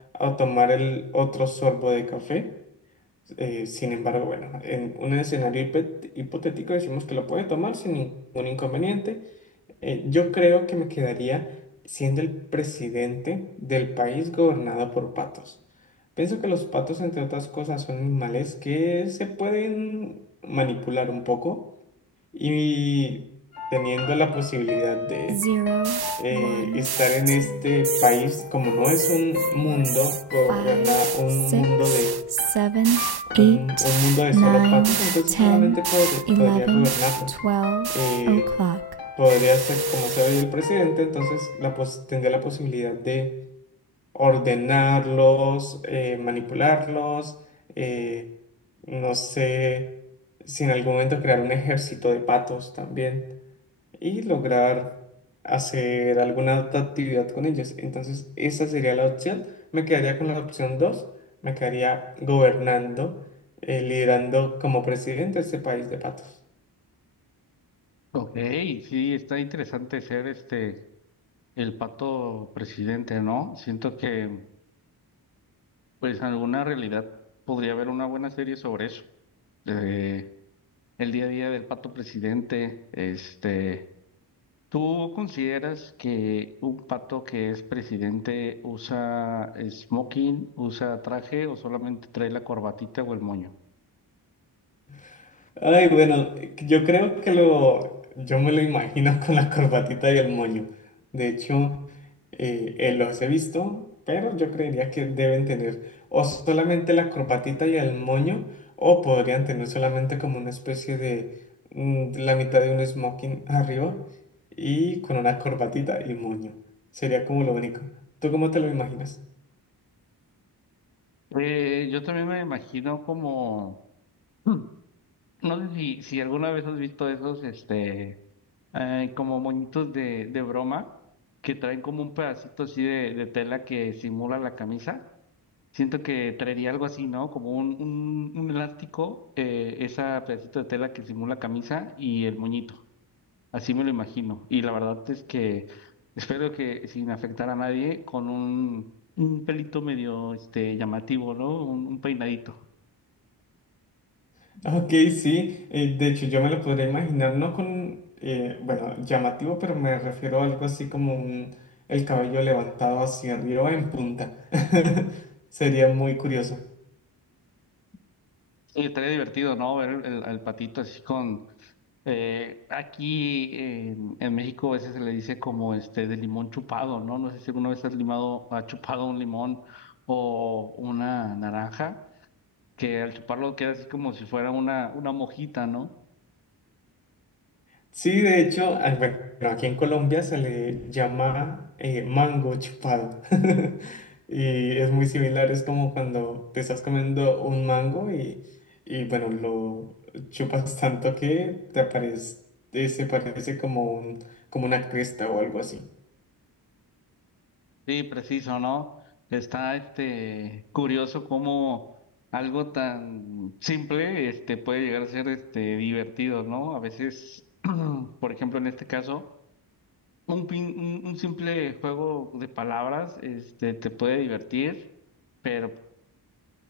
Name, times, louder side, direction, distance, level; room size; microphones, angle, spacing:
voice 1, 0.1-2.5 3.4-5.9 6.2-9.2 9.8-11.5 11.9-15.3 16.2-21.6 22.3-23.2 23.7-25.4 26.2-32.2 33.4-37.4 37.9-38.5 39.2-43.3 44.1-47.3 47.8-48.2 48.9-49.9 50.5-53.3 54.0-54.9 55.4-59.4 59.7-61.0 61.4-63.2 63.6-66.2 94.9-95.0 95.6-97.9 98.2-100.7 101.1-101.8 102.4-105.8 106.1-108.4 108.8-111.3 111.7-114.0 114.6-116.5 117.0-117.9 118.2-119.2 154.6-158.0 158.2-161.5 161.9-165.2 165.5-166.6 188.0-198.3 198.9-199.9 200.1-202.3 202.7-204.2 204.5-205.8, left 3 dB, 20° left, 1.8 m, -24 dB
sound 1, 23.5-41.8, left 3 dB, 60° left, 5.2 m, -29 dB
sound 2, 25.3-27.6 27.8-28.4 28.8-38.9 39.3-40.4, right 9 dB, 65° right, 0.9 m, -23 dB
voice 2, 68.1-70.7 71.6-74.4 76.0-77.0 77.5-79.0 79.7-80.3 81.0-83.8 84.7-93.5 121.3-123.7 124.4-124.6 125.4-128.1 128.7-130.8 131.4-135.0 135.7-142.8 143.5-145.9 146.2-148.8 149.2-152.6 168.7-171.7 172.1-181.9 182.8-185.9 207.9-208.9 209.3-211.8 212.3-219.2 220.3-224.8 225.4-225.8, left 8 dB, 80° left, 1.4 m, -29 dB
28.0 x 15.5 x 8.6 m
wide cardioid pair, 135°, 40 cm